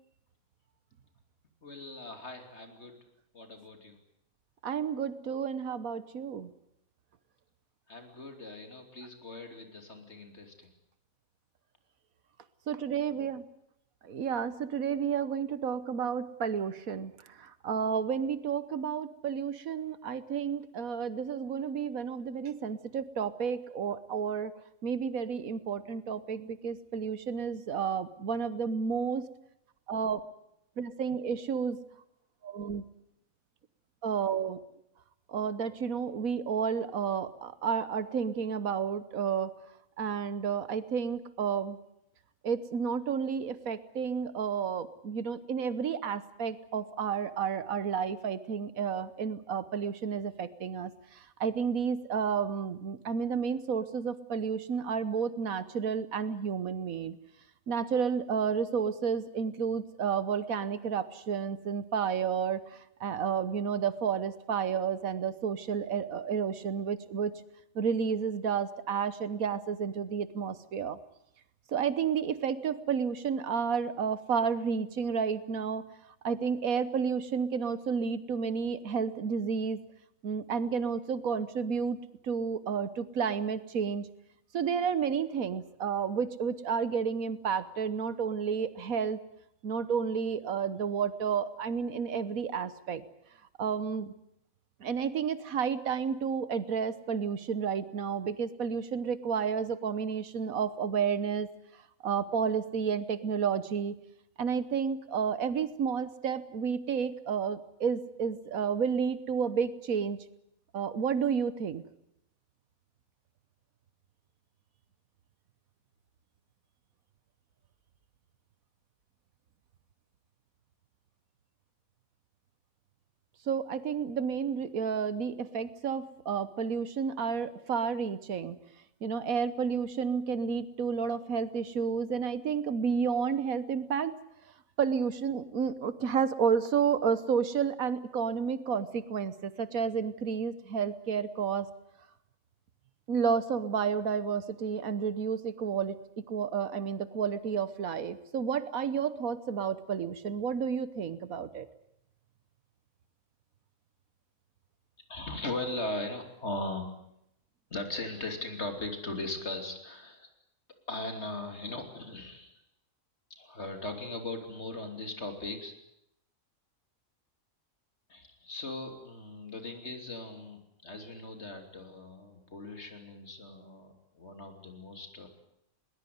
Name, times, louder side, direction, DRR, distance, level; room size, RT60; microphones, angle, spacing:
voice 1, 1.6-3.0 3.3-4.0 7.9-10.7 155.1-157.1 157.7-160.3 160.9-162.6 163.4-165.8 168.1-175.3, left 2 dB, 50° left, 5 dB, 3.3 m, -39 dB
voice 2, 4.6-6.5 12.7-13.4 14.0-24.5 24.8-29.2 29.9-30.2 30.8-31.8 32.4-32.8 34.0-34.6 35.3-39.5 40.0-41.8 42.4-57.2 57.7-67.3 67.7-71.0 71.7-75.8 76.2-79.8 80.2-82.0 82.2-84.1 84.5-89.2 89.6-93.0 93.6-94.1 94.8-101.5 102.0-104.0 104.4-110.2 110.7-111.8 123.5-128.6 129.0-134.1 134.8-141.7 143.1-146.0 146.3-151.7, right 6 dB, 75° right, 14 dB, 1.5 m, -31 dB
21.0 x 19.5 x 9.4 m, 0.78 s
omnidirectional pair, 1.5 m